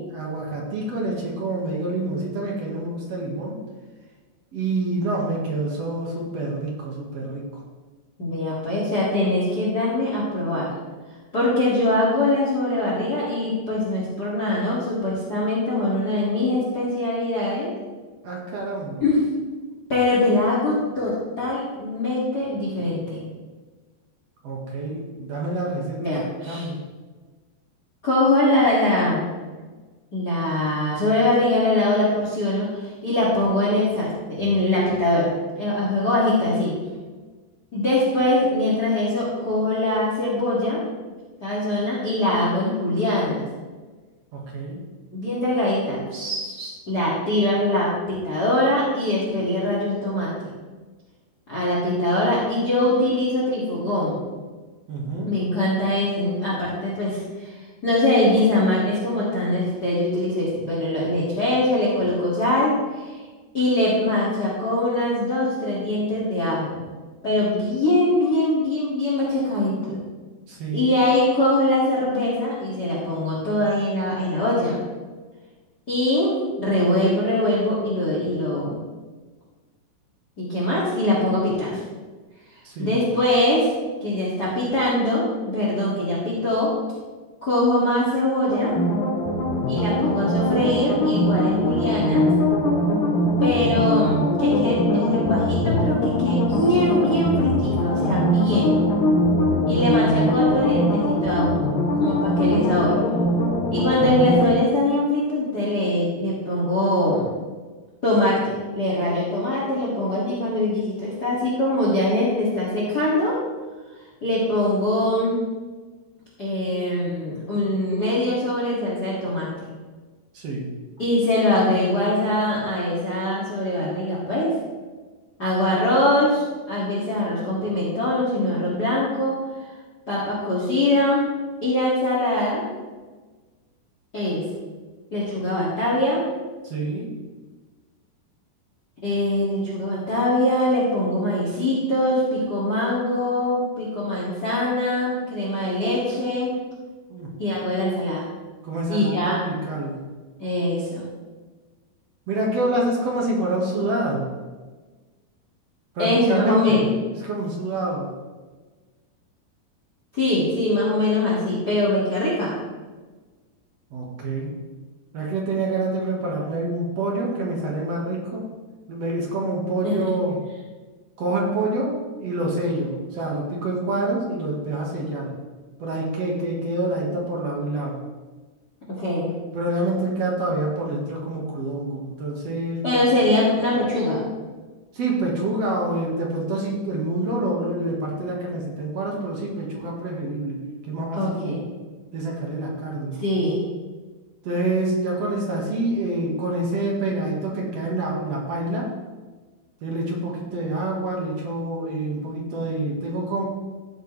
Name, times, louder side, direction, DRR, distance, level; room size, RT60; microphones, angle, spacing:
voice 1, 0.0-3.6 4.5-7.6 18.2-19.0 24.4-26.1 26.5-26.8 44.3-44.8 54.9-55.3 70.5-70.9 82.6-83.0 120.3-120.8 136.6-137.1 147.1-147.3 148.6-150.0 152.3-154.3 156.0-156.8 157.2-158.1 163.9-164.5 165.1-168.4 168.9-170.4 171.2-175.3 175.8-178.0 179.5-183.2 184.9-191.6 192.1-193.2 194.4-198.9 199.8-203.4, right 2 dB, 55° right, -2 dB, 2.0 m, -27 dB
voice 2, 8.2-10.7 11.3-17.7 19.0-19.2 19.9-23.2 26.0-26.6 28.0-29.3 30.1-36.7 37.7-40.8 41.4-43.4 45.1-50.5 51.5-54.2 55.3-57.5 57.8-63.2 63.5-66.8 67.2-70.0 70.7-74.8 75.9-78.8 80.4-81.8 82.8-83.7 84.0-86.7 87.4-88.8 89.7-92.3 93.4-98.8 99.7-101.7 102.0-103.0 103.7-107.3 108.0-113.4 114.2-115.4 116.4-119.6 121.0-124.5 125.4-126.4 126.7-129.4 130.1-131.2 131.6-132.7 134.1-134.4 135.1-136.2 139.0-146.5 147.4-148.2 148.9-149.4 150.4-151.0 156.0-156.9 160.1-162.6 169.8-170.1 179.0-179.3 182.8-184.2 191.1-191.6 193.2-193.6, left 1 dB, 35° left, -5 dB, 1.9 m, -22 dB
sound 1, 88.5-104.5, left 1 dB, 70° left, 3.8 m, -21 dB
15.5 x 8.0 x 3.3 m, 1.3 s
omnidirectional pair, 5.0 m